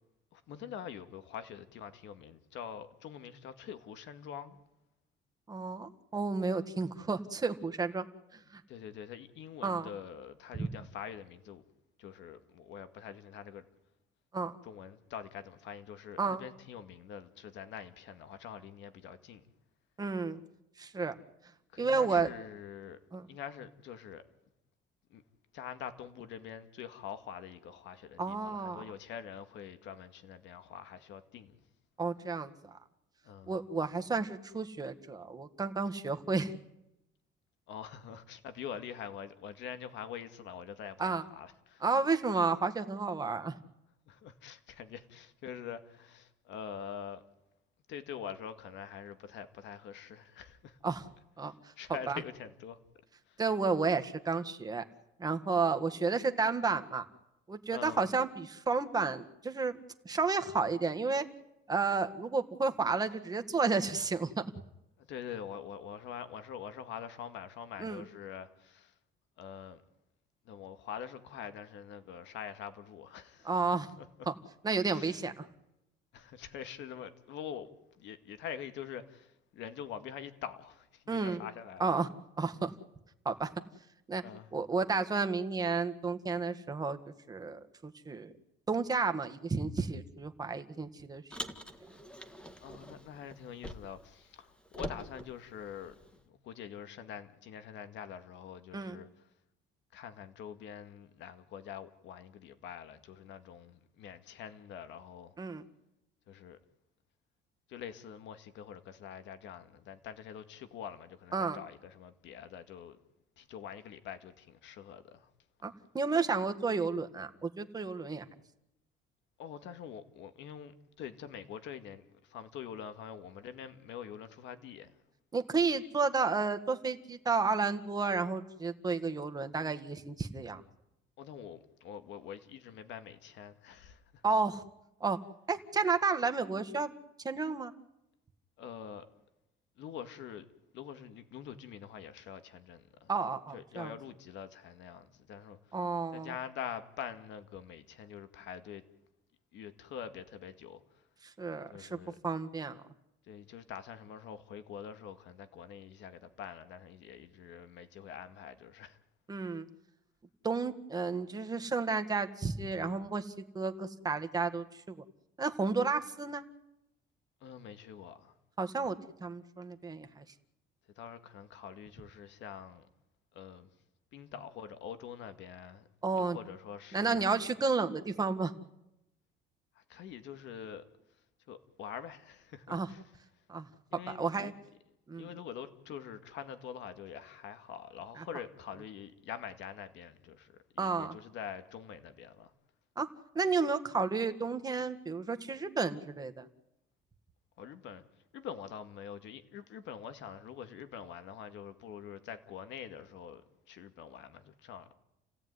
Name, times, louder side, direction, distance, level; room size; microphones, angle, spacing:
voice 1, 0.3-4.6 8.7-11.6 12.0-13.7 14.6-19.4 21.7-23.0 23.3-24.2 25.1-25.2 25.5-31.6 33.2-33.6 37.7-41.8 44.1-47.2 47.9-50.8 51.4-52.8 53.3-53.4 57.7-58.0 65.0-69.0 69.4-69.8 70.5-74.1 74.9-75.2 76.1-77.7 78.0-81.9 84.2-84.5 92.6-99.3 99.9-105.4 106.3-106.6 107.7-113.0 113.4-115.3 119.4-125.0 131.2-134.2 138.6-139.1 139.8-140.5 140.7-143.1 143.5-145.8 146.1-148.8 149.5-151.0 151.7-152.2 153.2-159.0 167.4-168.4 171.0-172.9 173.3-173.7 174.1-175.9 176.1-177.4 179.8-180.8 181.5-183.1 183.9-184.6 185.1-192.5 197.6-198.0 198.3-203.4 203.7-205.0, left 8 dB, 70° left, 2.1 m, -45 dB
voice 2, 5.5-8.0 8.3-8.6 9.6-9.9 10.6-10.7 14.3-14.5 16.2-16.4 20.0-20.4 20.8-21.1 21.8-22.3 23.1-23.2 28.2-28.8 32.0-32.8 33.5-36.5 41.0-41.2 41.8-43.6 50.8-51.0 51.4-51.5 52.1-52.2 53.4-54.8 55.2-57.0 57.5-59.8 60.1-61.2 61.7-64.3 67.8-68.0 73.5-73.9 74.3-74.4 74.6-75.5 81.1-81.4 81.8-82.1 82.4-82.7 83.3-83.5 84.1-84.2 84.5-87.0 87.3-88.3 88.7-91.2 98.7-99.0 105.4-105.6 111.3-111.6 115.6-118.3 125.3-130.6 134.2-134.6 135.0-135.2 135.5-136.9 137.2-137.7 143.1-143.9 145.7-146.3 151.4-152.0 152.2-152.8 159.3-159.7 160.4-165.0 165.4-166.4 168.6-170.2 176.0-176.4 176.9-178.5 182.7-182.9 183.5-183.7 184.2-184.5 185.1-185.3 190.8-191.2 193.0-193.1 193.4-196.5, right 4 dB, 20° right, 1.8 m, -32 dB
Car, 91.3-94.1 94.4-96.2, equal, 5° left, 1.9 m, -45 dB
30.0 x 17.0 x 9.7 m
cardioid pair, 140°, 19 cm